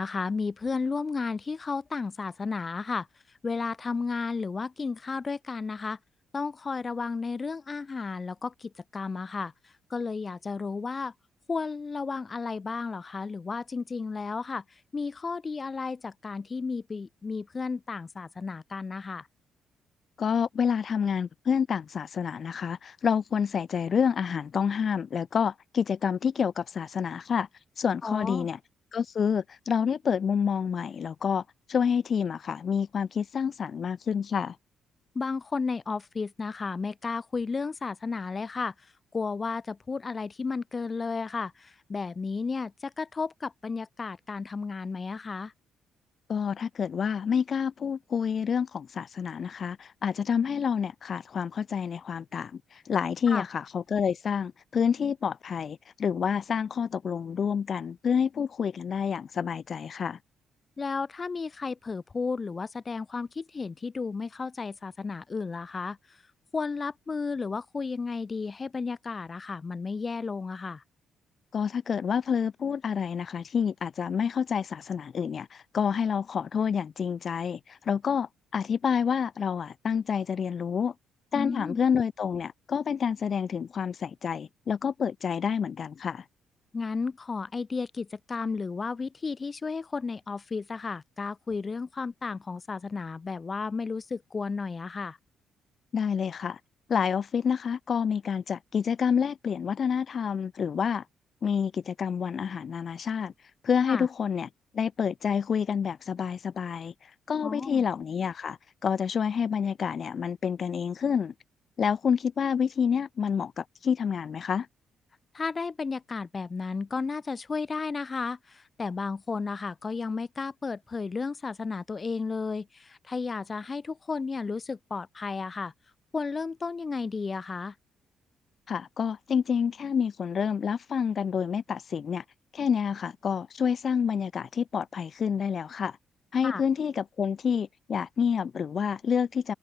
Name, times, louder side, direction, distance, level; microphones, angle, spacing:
voice 1, 0.0-3.1 3.4-6.0 6.3-9.5 9.9-11.1 11.5-19.3 28.0-28.5 35.1-38.7 39.1-45.5 53.3-53.5 60.8-66.2 66.5-70.8 81.3-81.8 86.7-95.2 103.9-104.1 107.4-107.8 115.3-125.7 126.1-127.7 136.4-136.6, left 4 dB, 30° left, 3.1 m, -33 dB
voice 2, 20.2-27.5 27.8-28.6 28.9-31.4 31.7-34.6 46.3-60.2 71.5-80.9 81.3-86.2 95.9-96.6 96.9-101.0 101.4-103.3 103.6-104.5 104.7-111.3 111.8-114.7 128.7-132.2 132.5-136.0 136.3-139.5, left 7 dB, 50° left, 3.0 m, -28 dB
cardioid pair, 90°, 0 cm